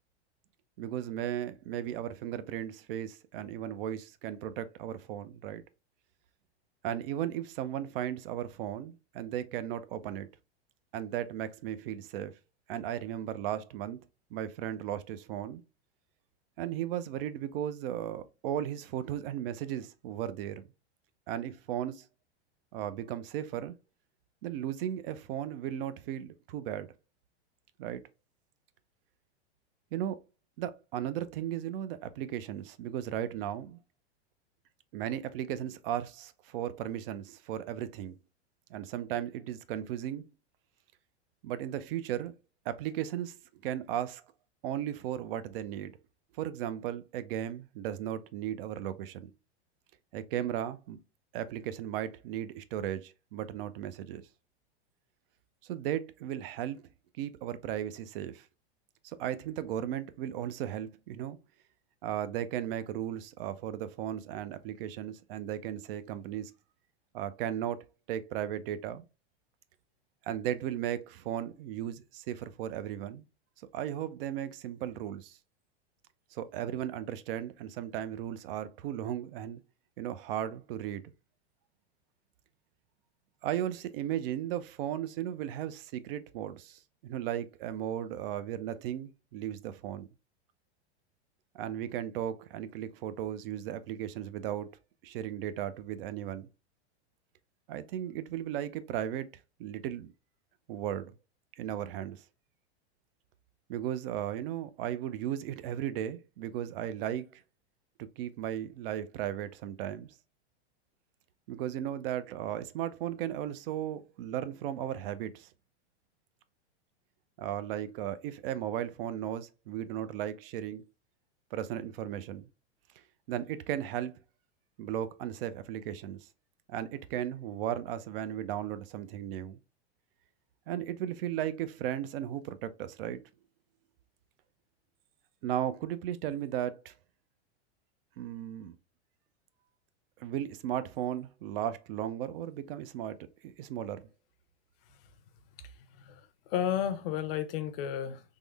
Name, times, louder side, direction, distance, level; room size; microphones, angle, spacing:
voice 1, 0.8-5.6 6.8-10.3 10.9-12.3 12.7-14.0 14.3-15.6 16.6-20.6 21.3-22.1 22.7-23.7 24.4-26.9 27.8-28.0 29.9-30.2 30.6-33.8 34.9-38.2 38.7-40.2 41.4-42.3 42.7-43.4 43.6-44.2 44.6-46.0 46.4-49.3 50.1-51.0 51.3-54.2 55.6-56.9 57.2-58.5 59.0-61.4 62.0-66.5 67.1-69.0 70.3-73.2 73.7-75.4 76.3-79.6 80.0-81.1 83.4-90.1 91.5-94.7 95.0-96.5 97.7-99.3 99.6-100.1 100.7-101.1 101.6-102.2 103.7-107.4 108.2-110.1 111.5-115.5 117.4-120.8 121.5-122.5 123.3-124.2 124.8-126.3 126.7-129.6 130.7-133.2 135.4-136.9 138.2-138.8 140.2-143.2 143.4-144.1, right 11 dB, 55° right, 0.5 m, -36 dB
voice 2, 146.0-148.2, left 10 dB, 60° left, 0.7 m, -32 dB
3.6 x 2.0 x 3.2 m
supercardioid pair, 145°, 34 cm